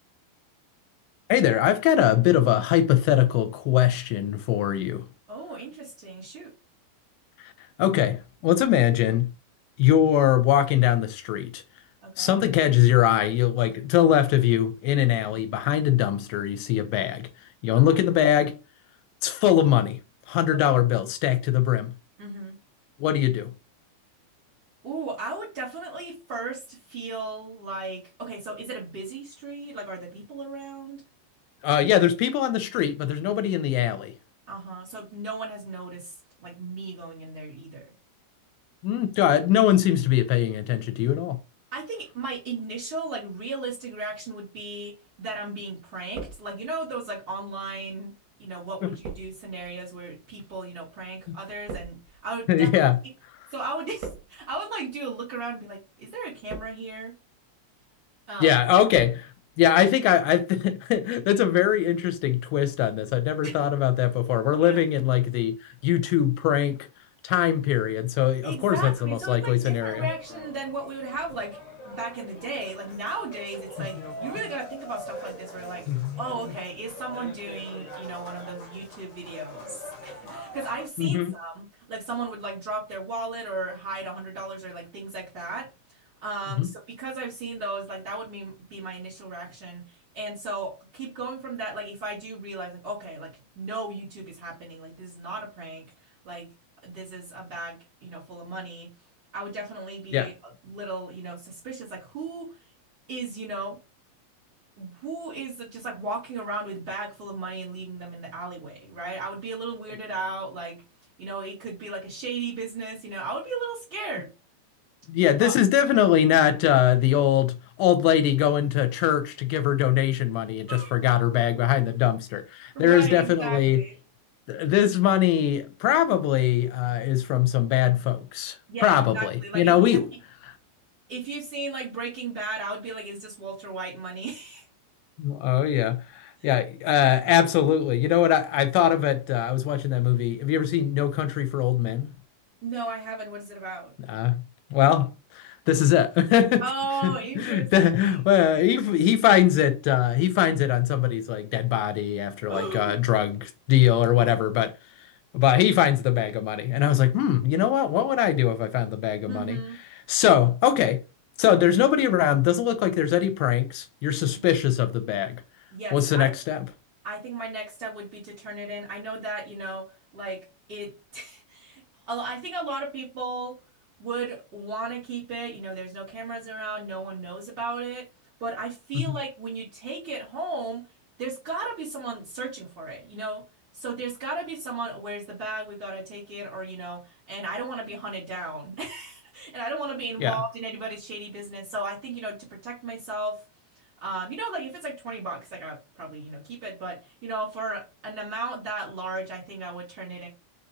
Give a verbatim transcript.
Hey there, I've got a bit of a hypothetical question for you. Oh, interesting. Shoot. Okay, let's imagine you're walking down the street. Okay. Something catches your eye. You like to the left of you in an alley behind a dumpster, you see a bag. You go and look at the bag. It's full of money. Hundred dollar bills stacked to the brim. Mm-hmm. What do you do? Ooh, I would definitely first feel like, okay, so is it a busy street? Like, are there people around? Uh yeah, there's people on the street, but there's nobody in the alley. Uh-huh. So no one has noticed like me going in there either. Mm, God, no one seems to be paying attention to you at all. I think my initial like realistic reaction would be that I'm being pranked. Like, you know, those like online, you know, what would you do scenarios where people, you know, prank others, and I would Yeah. definitely so I would just I would like do a look around and be like, is there a camera here? Um, Yeah, okay. Yeah, I think I, I that's a very interesting twist on this. I'd never thought about that before. We're yeah. living in like the YouTube prank time period, so of course that's the Exactly. most So it's likely like different scenario. reaction than what we would have like back in the day. Like nowadays, it's like you really gotta think about stuff like this. Where like, oh, okay, is someone doing you know one of those YouTube videos? Because I've seen Hmm. some. Like someone would like drop their wallet or hide a hundred dollars or like things like that. Um, so because I've seen those, like that would be be my initial reaction. And so keep going from that. Like if I do realize, like okay, like no YouTube is happening. Like this is not a prank. Like this is a bag, you know, full of money. I would definitely be Yeah. a little, you know, suspicious. Like who is, you know, who is just like walking around with a bag full of money and leaving them in the alleyway, right? I would be a little weirded out. Like, you know, it could be like a shady business. You know, I would be a little scared. Yeah, this is definitely not uh, the old old lady going to church to give her donation money and just forgot her bag behind the dumpster. There is Right, definitely exactly. this money probably uh, is from some bad folks. Yeah, Probably. exactly. You Like if know, you we if you've seen like Breaking Bad, I would be like, is this Walter White money? Oh yeah. Yeah, uh, absolutely. You know what? I, I thought of it. Uh, I was watching that movie. Have you ever seen No Country for Old Men? No, I haven't. What is it about? Uh, well, this is it. Oh, The- interesting. well, he he finds it uh, he finds it on somebody's like dead body after like a drug deal or whatever, but but he finds the bag of money. And I was like, hmm, you know what? What would I do if I found the bag of money? Mm-hmm. So, okay. So there's nobody around. Doesn't look like there's any pranks. You're suspicious of the bag. Yes, What's the I next step? I think my next step would be to turn it in. I know that, you know, like it, a lo- I think a lot of people would want to keep it. You know, there's no cameras around, no one knows about it. But I feel like when you take it home, there's got to be someone searching for it, you know? So there's got to be someone, where's the bag? We got to take it, or, you know, and I don't want to be hunted down. And I don't want to be Yeah. involved in anybody's shady business. So I think, you know, to protect myself, um, you know, like if it's like twenty bucks, like I'll probably, you know, keep it. But, you know, for an amount that large, I think I would turn it in.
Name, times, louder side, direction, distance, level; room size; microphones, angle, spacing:
voice 1, 1.3-5.0 7.4-7.5 7.8-9.3 9.8-11.6 12.2-17.3 17.6-18.6 19.2-20.0 20.3-21.9 23.0-23.5 31.6-34.1 38.8-41.4 48.8-48.9 52.5-53.0 58.4-59.3 59.6-66.9 67.2-70.1 73.8-73.9 75.9-76.2 81.0-81.3 86.6-86.7 100.1-100.3 115.1-123.8 124.5-128.6 128.8-130.1 130.5-130.6 135.2-142.1 144.1-144.4 144.7-145.1 145.3-146.7 147.0-154.7 155.3-159.6 160.1-161.0 161.4-165.4 165.9-166.6 179.0-179.1 190.2-190.4, left 12 dB, 85° left, 2.8 m, -22 dB
voice 2, 5.3-6.5 12.0-12.4 15.3-15.5 17.7-18.0 20.5-20.6 22.2-22.6 24.8-31.0 34.5-36.1 36.4-37.9 41.7-48.1 48.4-52.7 53.5-57.1 58.3-58.6 63.4-63.5 64.6-64.8 68.4-71.6 71.9-96.5 96.8-98.9 99.3-100.3 100.6-102.6 103.1-103.8 104.8-110.8 111.2-114.3 115.4-115.6 120.7-120.9 122.7-124.0 128.7-130.0 131.1-134.6 136.4-136.5 142.6-143.9 146.6-147.7 152.5-153.0 159.3-159.8 164.3-164.6 165.7-166.4 167.0-173.6 174.0-178.1 178.4-180.8 181.2-183.4 183.7-193.4 194.0-200.3, right 3 dB, 45° right, 1.8 m, -35 dB
sound 1, 45.0-45.6 45.9-46.9 47.6-53.3 53.5-54.6 55.3-55.6 56.2-57.0 57.5-57.9 58.3-59.2 59.5-59.6, right 5 dB, 70° right, 3.1 m, -42 dB
sound 2, 68.7-80.9, left 1 dB, 65° left, 2.5 m, -42 dB
6.4 x 2.9 x 2.6 m
omnidirectional pair, 5.1 m